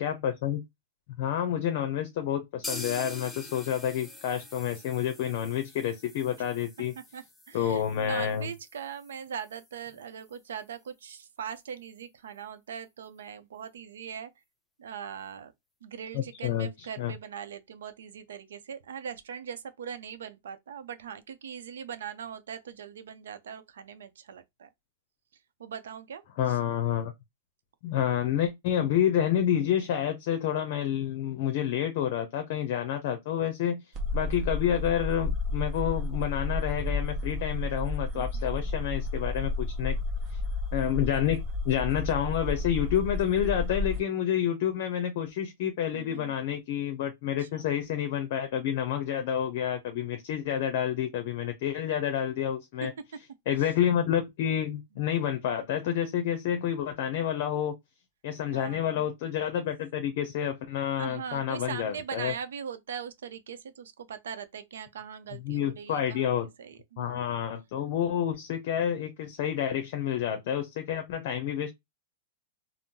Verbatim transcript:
क्या पसंद? हाँ, मुझे नॉनवेज तो बहुत पसंद है यार, मैं तो सोच रहा था कि काश तुम ऐसे मुझे कोई नॉनवेज की रेसिपी बता देती, तो मैं नॉनवेज का मैं ज़्यादातर अगर कुछ ज़्यादा कुछ फास्ट एंड इजी खाना होता है तो मैं बहुत इजी है, ग्रिल्ड चिकन अच्छा, मैं घर अच्छा। पे बना लेती हूँ बहुत इजी तरीके से। हाँ, रेस्टोरेंट जैसा पूरा नहीं बन पाता बट हाँ, क्योंकि इजीली बनाना होता है तो जल्दी बन जाता है और खाने में अच्छा लगता है। वो बताऊँ क्या? हाँ, हाँ। अ, नहीं, अभी रहने दीजिए, शायद से थोड़ा मैं ल मुझे लेट हो रहा था, कहीं जाना था तो वैसे बाकी कभी अगर मेरे को बनाना रहेगा या मैं फ्री टाइम में रहूँगा तो आपसे अवश्य मैं इसके बारे में पूछने अ, जानने जानना चाहूँगा। वैसे यूट्यूब में तो मिल जाता है, लेकिन मुझे यूट्यूब में मैंने कोशिश की पहले भी हम्म। बनाने की, बट मेरे से अच्छा। सही से नहीं बन पाया। कभी नमक ज़्यादा हो गया, कभी मिर्ची ज़्यादा डाल दी, कभी मैंने तेल ज़्यादा डाल दिया उसमें। एग्ज़ैक्टली मतलब कि नहीं बन पाता है, तो जैसे कैसे कोई बताने वाला हो या समझाने वाला हाँ, हो, तो ज़्यादा बेटर तरीके से अपना हाँ, खाना कोई बन सामने जाता है। बनाया भी होता है उस तरीके से तो उसको पता रहता है कि हाँ कहाँ गलती जी, हो रही उसको है, आइडिया कहाँ हो। नहीं सही है। हम्म। हाँ, तो वो उससे क्या है, एक सही डायरेक्शन मिल जाता है, उससे क्या है अपना टाइम भी वेस्ट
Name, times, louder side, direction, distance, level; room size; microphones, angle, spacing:
voice 1, 0.0-0.6 1.2-6.9 7.5-8.5 16.1-17.1 26.4-27.1 27.8-33.8 34.1-40.0 40.3-40.4 40.7-52.9 53.5-57.7 58.2-62.3 65.4-66.5 67.0-71.7, left 10 dB, 55° left, 0.6 m, -29 dB
sound 1, 2.6-10.4 10.7-10.8 11.1-11.2 11.6-11.7, left 2 dB, 10° left, 0.7 m, -45 dB
voice 2, 7.0-14.3 14.8-15.5 15.8-24.7 25.6-26.6 38.1-39.0 45.9-46.5 47.4-47.7 53.6-53.7 58.5-59.1 61.0-66.3 66.6-67.2, right 7 dB, 80° right, 0.6 m, -41 dB
sound 2, 33.9-44.0, left 2 dB, 30° right, 0.8 m, -32 dB
3.6 x 2.0 x 2.8 m
hypercardioid pair, 120°, 0 cm